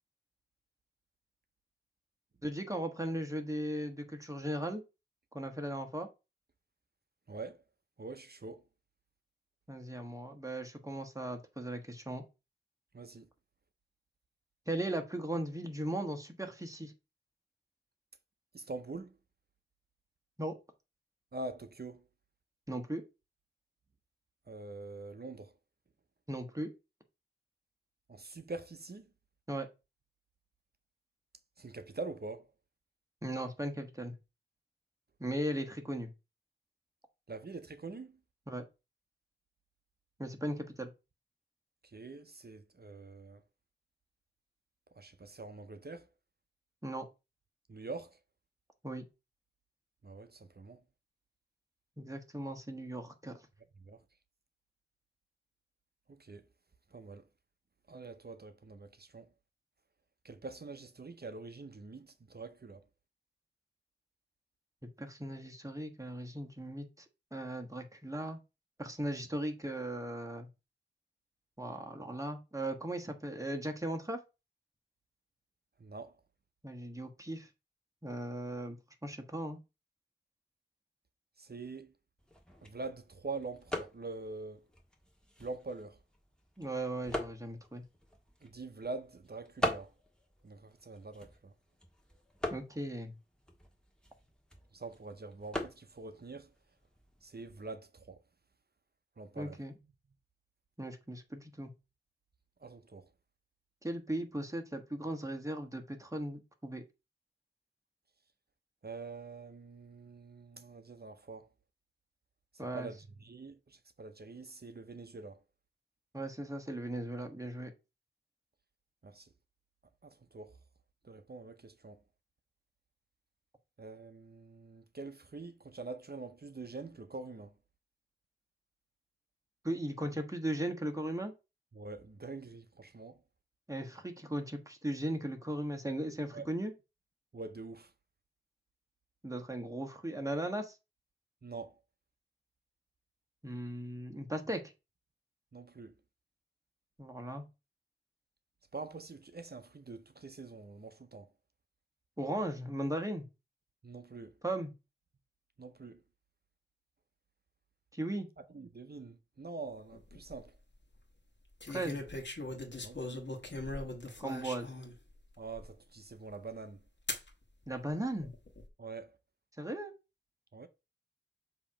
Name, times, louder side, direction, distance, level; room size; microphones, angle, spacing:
voice 1, 2.4-4.8 5.3-6.1 9.7-12.2 14.7-16.9 20.4-20.5 22.7-23.0 26.3-26.7 29.5-29.7 33.2-34.1 35.2-36.1 38.5-38.6 40.2-40.9 46.8-47.1 48.8-49.0 52.0-53.3 65.0-67.0 67.3-68.4 68.8-70.5 71.6-74.2 76.6-77.5 78.0-78.8 79.0-79.6 86.6-87.8 92.5-93.1 99.3-99.7 100.8-101.7 103.8-106.8 112.6-112.9 116.1-117.7 129.6-131.3 133.7-136.7 139.2-140.7 143.4-144.6 147.0-147.4 152.2-153.3 154.4-154.7 157.9-158.3 161.7-162.0 164.2-164.7 167.7-168.3 169.6-169.9, right 1 dB, 15° right, 1.3 m, -37 dB
voice 2, 7.3-7.6 8.0-8.6 12.9-13.3 18.5-19.2 21.3-22.0 24.5-25.5 28.1-29.1 31.6-32.5 37.3-38.2 41.9-43.4 45.0-46.1 47.7-48.2 50.0-50.8 53.8-54.0 56.1-56.4 56.9-57.2 57.9-59.3 60.2-62.8 75.8-76.1 81.4-81.9 82.6-84.6 85.4-86.0 88.4-89.9 90.4-91.5 94.7-96.5 97.2-98.2 99.2-99.6 102.6-103.1 108.8-111.5 112.5-115.4 119.0-119.3 120.0-120.5 121.0-122.0 123.8-127.5 131.7-133.2 136.3-136.5 137.3-137.9 141.4-141.7 145.5-145.9 148.7-151.3 153.8-154.4 155.6-156.0 158.5-160.5 162.8-163.3 165.4-166.8 168.8-169.1 170.5-170.7, right 3 dB, 55° right, 0.6 m, -45 dB
sound 1, 82.2-97.7, equal, 5° left, 1.5 m, -43 dB
sound 2, 159.9-160.4 161.6-164.9 165.6-165.7 167.1-167.3 168.2-168.7, left 2 dB, 65° left, 1.2 m, -40 dB
7.0 x 2.9 x 5.0 m
wide cardioid pair, 45°, 20 cm